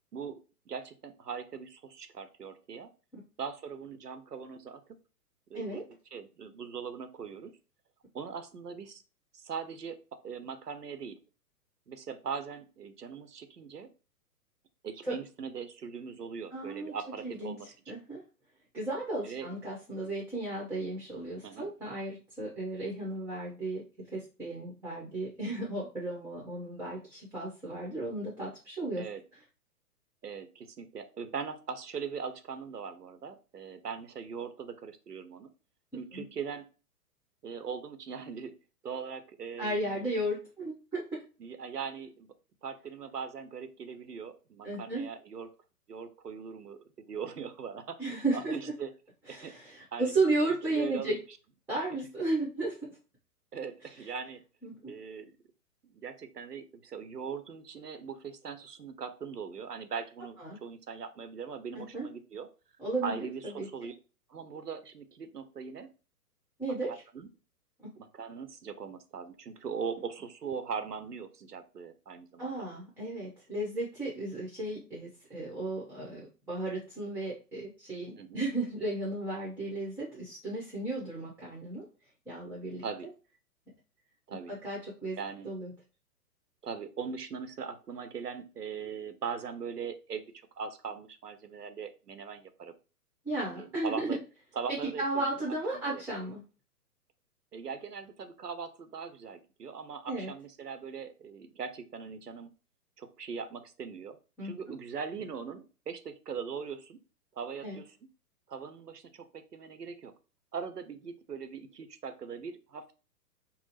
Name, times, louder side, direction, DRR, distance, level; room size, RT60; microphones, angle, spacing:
voice 1, 0.7-2.9 3.4-5.0 5.5-5.8 6.1-7.6 8.1-9.0 9.3-10.0 10.2-11.2 11.9-13.9 14.8-17.7 19.2-19.5 21.4-21.7 29.0-29.2 30.2-35.5 35.9-36.7 37.4-38.5 38.8-40.1 41.4-42.3 42.6-45.5 45.9-48.9 49.3-49.5 49.9-50.1 50.5-51.1 53.5-54.4 54.9-55.3 55.8-62.5 63.0-64.0 64.3-65.9 66.7-67.3 68.1-72.5 78.2-78.4 82.8-83.1 84.3-84.5 85.2-85.5 86.6-90.2 90.5-92.7 93.4-94.2 94.6-95.4 95.7-96.3 97.5-102.5 103.0-104.2 104.4-107.0 107.4-107.9 108.5-110.1 110.5-112.9, right 6 dB, 85° right, 9 dB, 0.7 m, -40 dB
voice 2, 16.5-16.9 17.2-17.6 17.9-18.2 18.7-23.8 24.1-29.0 36.1-36.2 39.6-41.0 44.6-45.1 48.0-48.6 49.3-51.2 51.7-53.0 54.6-54.9 60.4-60.6 61.7-62.1 62.8-63.3 63.5-63.7 66.6-66.9 67.8-67.9 72.4-81.8 82.3-82.8 84.5-85.2 85.4-85.7 93.2-94.1 94.7-96.4 100.1-100.3 104.4-104.7 107.6-107.8, right 2 dB, 5° right, -5 dB, 0.9 m, -34 dB
3.8 x 2.1 x 4.1 m, 0.34 s
figure-of-eight pair, 115°, 47 cm